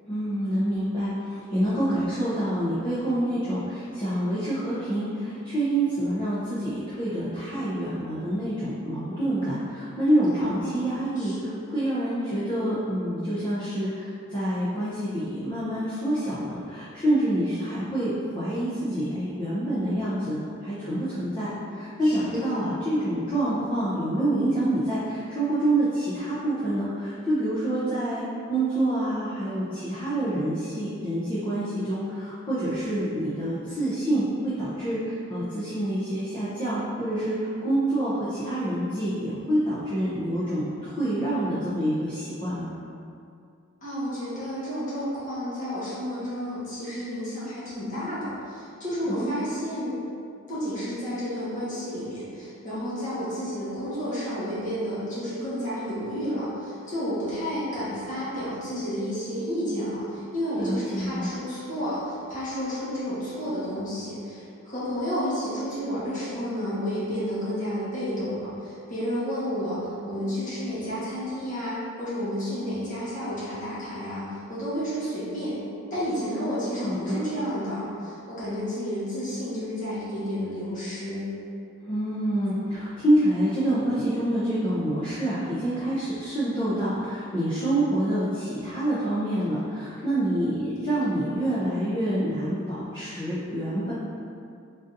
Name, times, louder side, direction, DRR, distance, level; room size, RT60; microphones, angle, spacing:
voice 1, 0.1-42.7 49.1-49.4 60.6-61.3 76.3-77.2 81.8-93.9, right 1 dB, 20° left, -11 dB, 0.6 m, -27 dB
voice 2, 10.4-11.5 22.0-22.5 43.8-50.0 50.5-75.6 75.9-81.3, equal, 35° left, -10 dB, 1.3 m, -31 dB
3.9 x 3.8 x 2.6 m, 2.4 s
head